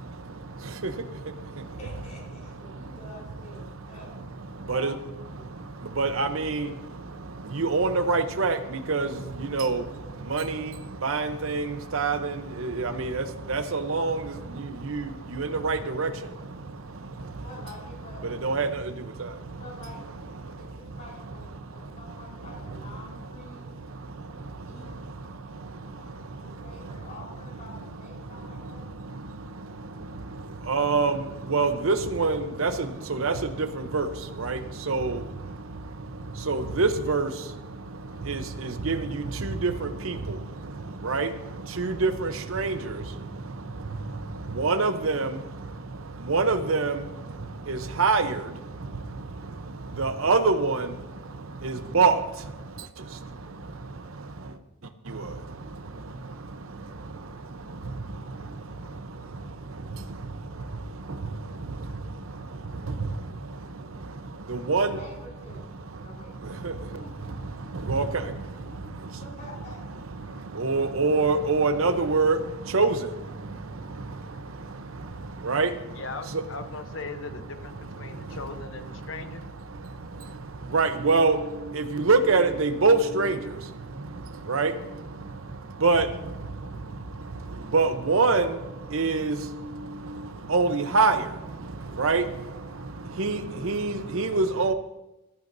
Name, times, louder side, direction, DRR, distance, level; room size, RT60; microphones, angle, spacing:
voice 1, 0.0-1.8 2.5-3.0 3.6-5.0 5.3-17.7 18.2-19.6 20.4-21.0 21.5-22.8 23.1-27.1 28.1-65.0 65.7-68.3 70.1-76.4 77.7-78.4 78.9-94.7, right 3 dB, 80° right, 9 dB, 0.8 m, -28 dB
voice 2, 1.5-4.1 4.6-5.3 17.4-18.2 19.4-20.1 20.6-23.7 24.7-24.9 26.4-28.9 64.9-66.7 66.9-68.3 68.7-68.9 69.4-69.8, left 1 dB, 35° left, -3 dB, 4.4 m, -47 dB
voice 3, 76.0-79.4, left 3 dB, 65° left, 8 dB, 0.9 m, -39 dB
14.5 x 13.5 x 2.7 m, 0.98 s
head